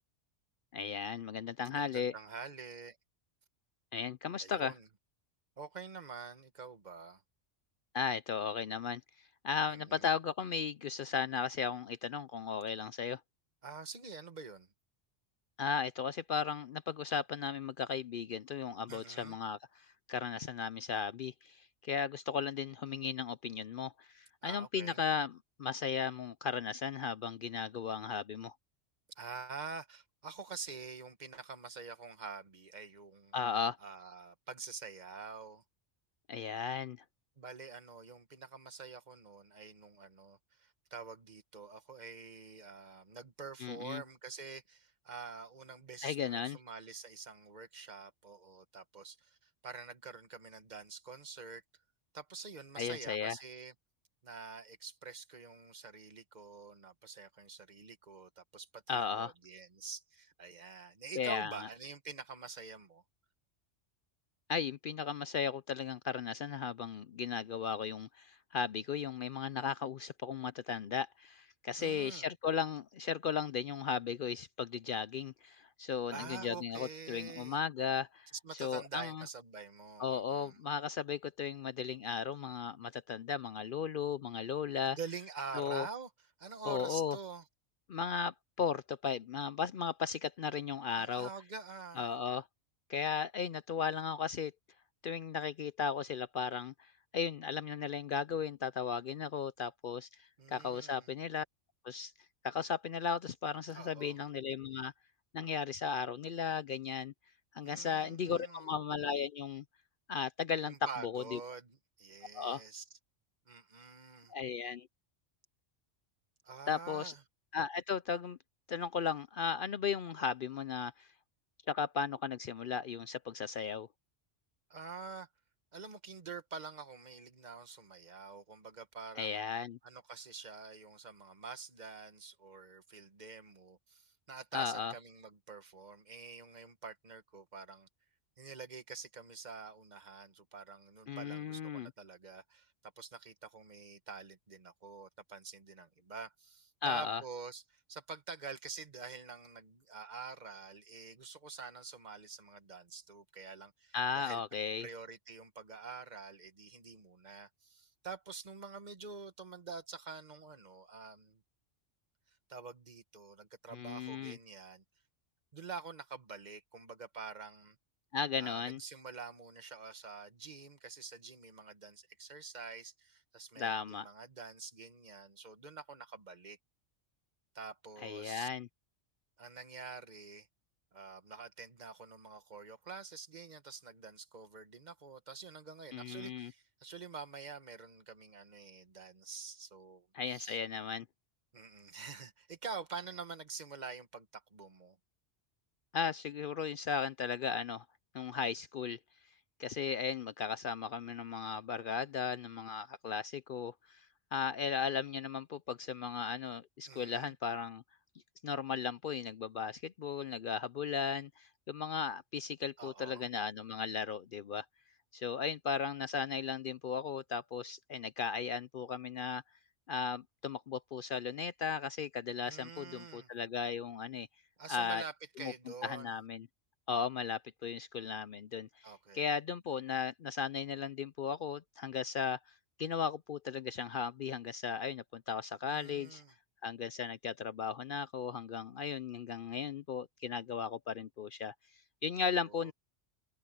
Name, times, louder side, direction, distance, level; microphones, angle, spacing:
voice 1, 0.7-2.1 3.9-4.7 7.9-9.0 9.4-13.2 15.6-28.5 33.3-33.8 36.3-37.0 43.6-44.0 46.0-46.6 52.8-53.4 58.9-59.3 61.2-61.5 64.5-78.3 78.6-79.2 80.0-85.0 85.5-85.9 86.6-87.2 87.9-91.3 92.0-92.5 92.9-94.5 95.0-101.4 101.8-102.1 102.4-104.9 105.3-107.1 107.5-109.6 110.1-110.8 111.0-111.4 112.3-112.6 114.3-114.9 116.7-117.1 117.5-118.4 118.7-121.1 121.7-123.9 129.2-129.8 134.5-134.9 141.1-141.9 146.8-147.2 153.9-154.9 163.7-164.4 168.1-168.8 173.6-174.1 178.0-178.7 185.9-186.5 190.2-191.0 195.9-197.8 198.1-199.0 199.6-204.1 204.3-207.8 208.4-214.7 215.1-219.4 219.9-224.3 224.7-225.0 225.4-225.5 225.8-226.5 226.9-232.4 232.8-236.2 236.6-241.5 242.0-242.7, left 7 dB, 60° left, 0.6 m, -36 dB
voice 2, 1.6-3.0 4.4-4.9 5.6-7.2 9.7-10.1 13.6-14.7 18.9-19.4 24.4-25.0 29.2-33.3 33.8-35.6 37.4-51.6 52.1-53.7 54.2-63.0 71.8-72.3 76.1-77.6 78.4-80.6 84.8-86.1 86.4-87.4 91.0-92.1 100.4-101.1 103.7-104.2 107.6-108.7 110.7-112.8 113.5-114.3 116.4-117.2 124.7-125.3 125.7-129.4 129.8-137.9 138.4-154.4 154.8-161.4 162.5-164.8 165.5-167.7 168.4-176.6 177.5-178.5 179.4-180.5 180.9-190.6 191.5-195.0 206.9-207.3 212.8-213.3 222.4-223.3 224.6-226.2 228.8-229.2 235.7-236.3 242.4-242.7, right 5 dB, 40° right, 1.5 m, -47 dB
omnidirectional pair, 1.2 m